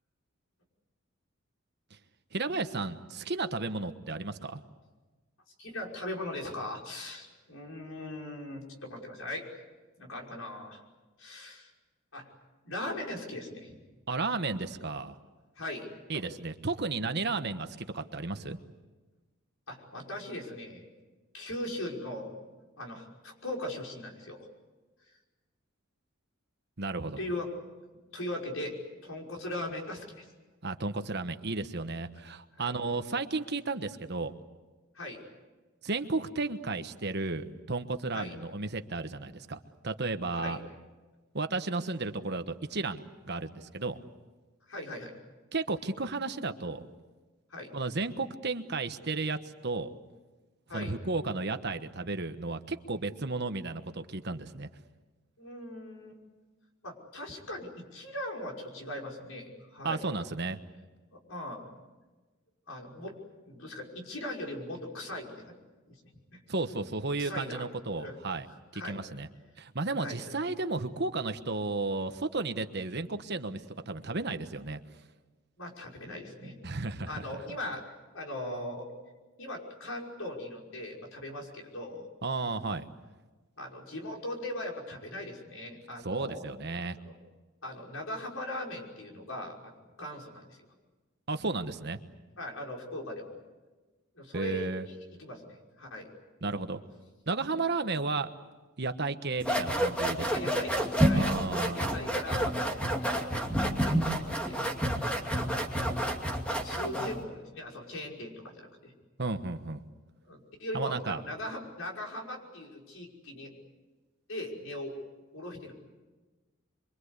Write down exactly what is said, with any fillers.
平林さん、好きな食べ物ってありますか？好きな食べ物ですか？うーん、ちょっと待ってください。なんかあるかな。あ、ラーメン好きですね。あ、ラーメンですか。はい。いいですね。特に何ラーメンが好きとかってあります？あ、私ですね、九州の、あの、福岡出身なんですよ。なるほど。というわ、というわけで、豚骨ラーメンが好きです。あ、豚骨ラーメン、いいですよね。あの、最近聞いたんですけど、はい。全国展開してる豚骨ラーメンのお店ってあるじゃないですか。例えはい。ば、私の住んでるところだと一蘭があるんですけど、はいはいはい。結構聞く話だと、はい。この全国展開してるやつと、そはい。の福岡の屋台で食べるのは結構別物みたいなことを聞いたんですね。うーん。まあ、確かに一蘭はちょっと違いますね。はあ、そうい。なんですね。ああ、あの、も、どうですか、一蘭よりももっと臭いみたいなですね。そうそうそう、そういう感じ臭いラーメン。のことを、はい、聞はい。きますね。まあでもはいはい。実際でも福岡の人、外に出て全国チェーンのお店とか多分食べないですよね。まあ、食べれないですね。あの、今、あの、今、関東にいるんで、まあ、食べますけれど、ああ、はい。あの、地元ではやっぱ食べないですね。あそうですよの、ね。あの、長浜ラーメンっていうのが、あの元祖なんですよ。あ、そうなんですね。はい、あの、福岡でも。へそれに行え、きますね。はい。なるほど。長浜ラーメンは屋台系みたいな感じですか？屋台、屋台ですね。屋あ台から、えっと、数店舗ですね。あ、そう、チェーン店とかじゃなくて。あ、うんうんうん。っていうよあ、りもうなんも、あの、か、長浜、長浜っていう地域に、で、根を下ろしてる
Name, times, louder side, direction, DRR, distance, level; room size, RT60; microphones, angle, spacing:
voice 1, 2.3-4.6 14.1-15.2 16.1-18.6 26.8-27.2 30.6-34.3 35.8-40.6 41.3-44.0 45.5-46.9 47.7-49.9 50.7-54.7 59.8-60.6 66.5-68.5 68.7-69.3 69.6-74.8 76.6-77.2 82.2-82.9 86.0-87.0 91.3-92.0 94.3-94.8 96.4-96.8 97.3-98.3 98.8-100.5 101.1-101.8 109.2-109.8 110.7-111.2, right 3 dB, 55° right, 8 dB, 1.3 m, -33 dB
voice 2, 5.6-8.6 8.9-9.5 10.0-10.8 11.2-11.7 12.1-12.3 12.6-13.8 15.6-15.9 16.2-16.3 19.7-20.8 21.3-22.3 22.8-24.5 27.2-27.5 28.1-28.8 29.0-30.3 32.6-32.7 34.9-35.3 38.1-38.4 40.3-40.6 44.7-45.2 47.5-47.7 50.7-50.9 55.4-56.2 56.8-60.1 61.3-61.7 62.7-63.2 63.4-65.4 65.9-66.0 66.3-66.4 67.2-67.7 68.0-68.2 68.7-69.0 70.0-70.4 75.6-76.6 77.1-77.8 78.1-78.9 79.4-82.1 83.6-86.5 87.0-87.1 87.6-90.6 92.4-93.4 94.2-96.1 96.4-96.5 100.3-101.3 101.7-104.0 104.5-104.6 104.9-106.0 106.6-108.9 110.2-113.5 114.3-115.0 115.3-115.7, left 1 dB, 75° left, 0 dB, 5.8 m, -39 dB
sound 1, 99.4-107.2, equal, 5° left, 2.5 m, -29 dB
26.5 x 24.0 x 8.2 m, 1.2 s
head